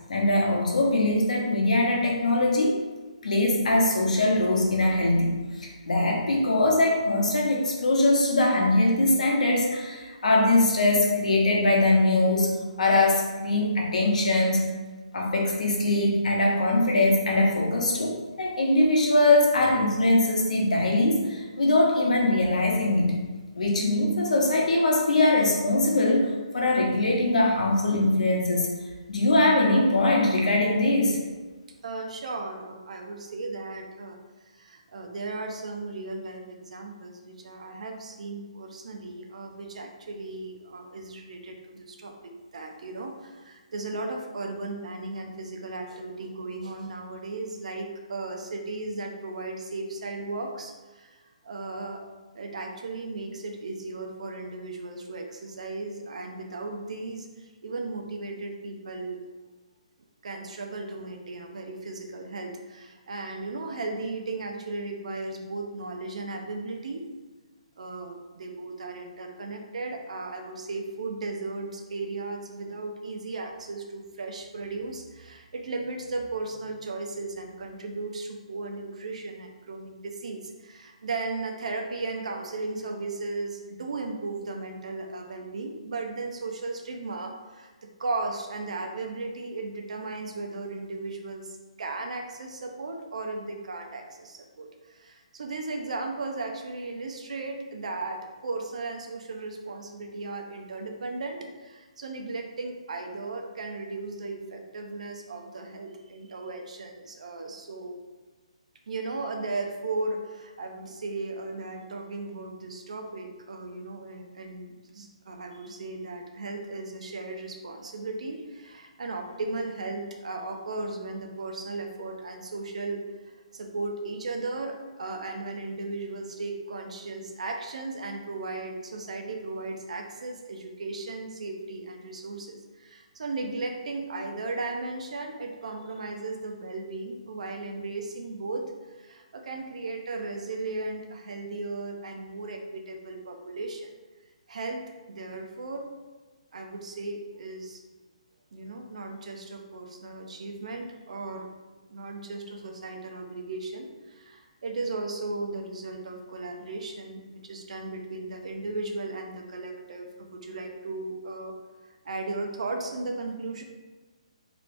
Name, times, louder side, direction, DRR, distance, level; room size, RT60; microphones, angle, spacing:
voice 1, 0.1-2.8 3.2-5.3 5.6-14.7 15.1-18.1 18.4-23.2 23.6-26.3 26.5-28.7 29.1-31.2, left 2 dB, 80° left, 0 dB, 0.8 m, -22 dB
voice 2, 31.8-52.1 52.3-59.2 60.2-67.0 67.8-87.7 88.0-108.0 108.9-123.0 123.5-143.9 144.5-145.9 146.5-147.8 148.5-151.5 151.9-161.5 161.8-163.6, right 3 dB, 70° right, 3 dB, 0.5 m, -36 dB
3.0 x 3.0 x 2.6 m, 1.3 s
hypercardioid pair, 160°, 4 cm